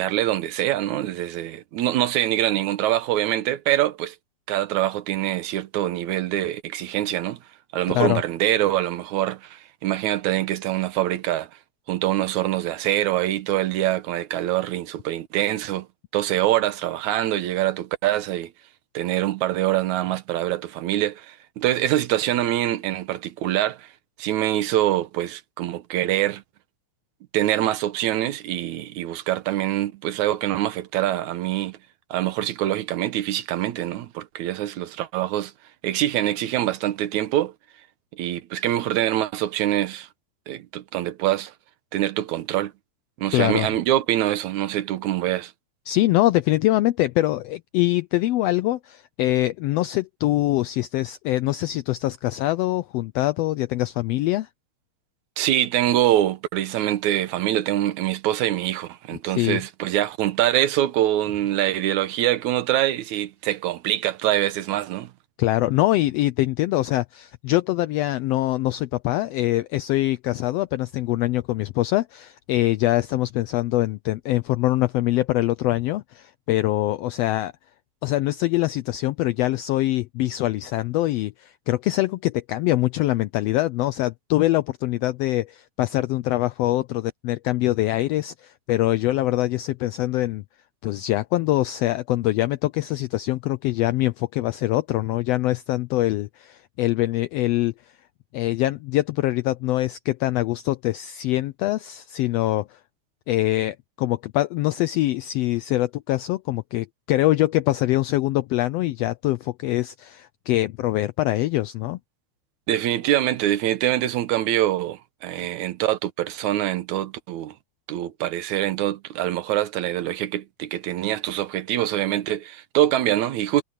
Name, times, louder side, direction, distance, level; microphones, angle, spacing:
voice 1, 0.0-4.1 4.5-7.4 7.7-11.5 11.9-15.9 16.1-18.5 18.9-23.9 24.2-26.4 27.3-31.8 32.1-35.5 35.8-37.5 38.1-40.1 40.5-41.5 41.9-42.7 43.2-45.5 55.4-65.1 112.7-117.5 117.9-123.6, right 13 dB, 85° right, 2.4 m, -24 dB
voice 2, 43.3-43.7 45.9-54.5 59.3-59.6 65.4-77.5 78.0-90.4 90.8-97.7 98.3-102.8 103.3-112.0, left 16 dB, 85° left, 1.4 m, -23 dB
omnidirectional pair, 3.3 m